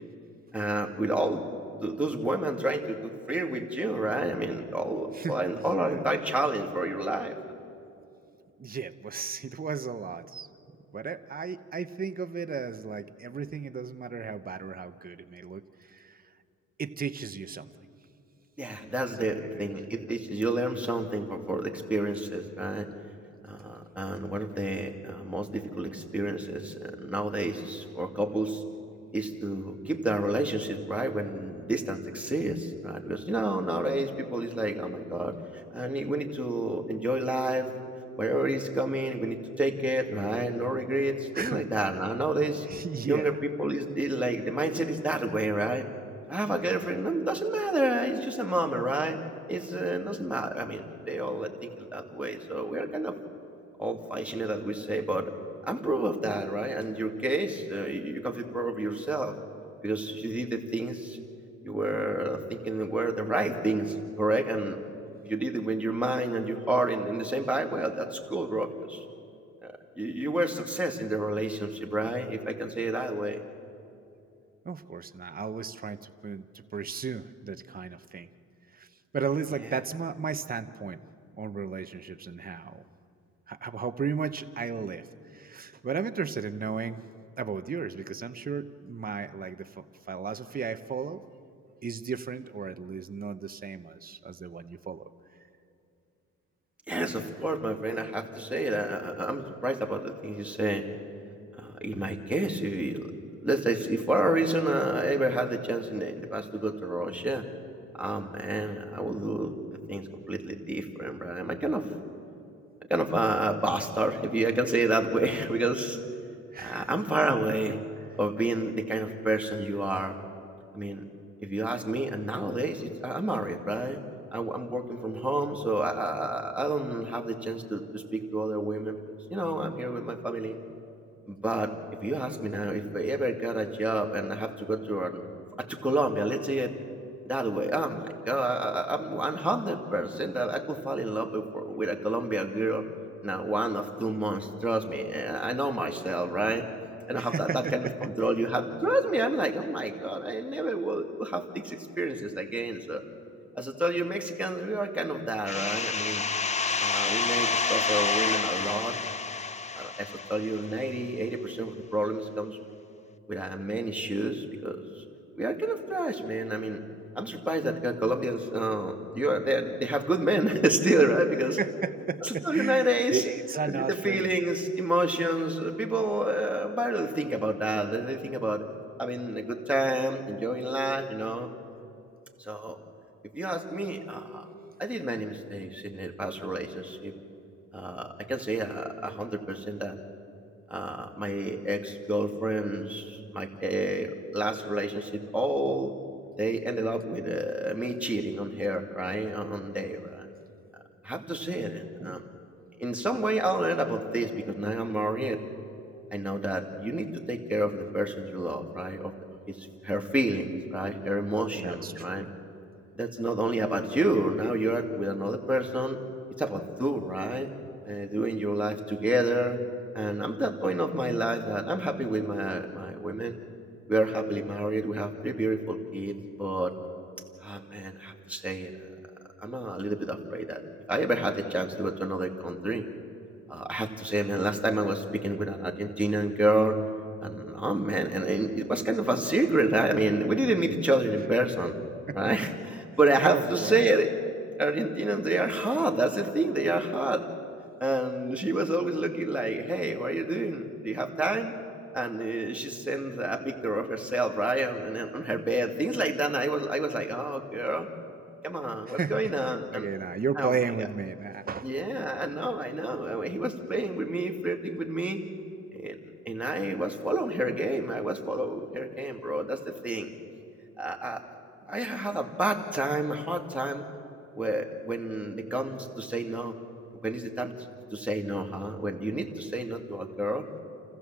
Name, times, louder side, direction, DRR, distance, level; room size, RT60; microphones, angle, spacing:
voice 1, 0.5-1.6 1.8-7.4 18.6-22.8 23.5-28.6 29.1-37.8 38.2-42.7 43.1-45.9 46.3-49.2 49.5-53.1 53.8-55.3 55.6-59.3 59.8-61.2 61.6-64.8 65.2-69.0 69.6-73.4 96.9-100.8 101.6-103.1 103.4-107.4 108.0-111.9 112.9-116.0 116.6-117.8 118.2-120.2 120.7-121.0 121.4-124.0 124.3-129.0 129.3-130.6 131.3-131.7 132.0-135.2 135.6-136.7 137.2-142.8 143.2-146.6 147.1-153.0 153.6-156.2 156.8-159.0 159.7-162.6 163.3-165.0 165.4-166.8 167.1-171.6 172.2-173.2 173.7-178.6 179.0-181.5 182.4-182.8 183.3-184.5 184.8-187.1 187.7-190.0 190.7-195.9 196.4-200.3 201.0-202.2 202.8-205.4 206.1-209.1 209.5-212.2 213.0-216.0 216.4-217.5 217.8-219.6 219.9-223.4 223.9-226.7 227.4-228.9 229.4-230.6 230.9-232.8 233.5-236.8 237.2-241.8 242.1-244.1 244.6-247.3 247.8-251.5 251.9-257.9 258.4-259.9 260.4-260.6 261.6-265.2 265.7-265.9 266.3-270.1 270.8-271.2 271.7-273.8 274.4-276.5 277.0-277.5 277.9-280.5, right 1 dB, 5° right, 1 dB, 2.4 m, -29 dB
voice 2, 5.1-6.0 8.6-10.5 10.9-16.2 16.8-17.7 19.2-19.6 41.3-41.7 42.7-43.4 46.8-46.9 74.6-78.3 78.7-78.9 79.1-81.0 81.4-82.8 83.5-85.0 85.3-87.0 87.4-91.2 91.8-95.0 116.5-116.9 147.1-147.9 171.3-174.3 202.0-202.2 211.5-212.3 242.1-242.2 243.2-243.8 258.9-261.7, right 6 dB, 30° right, 11 dB, 0.9 m, -34 dB
sound 1, 155.5-161.0, left 4 dB, 25° left, 0.7 m, -29 dB
28.5 x 15.0 x 7.5 m, 2.6 s
cardioid pair, 90°, 30 cm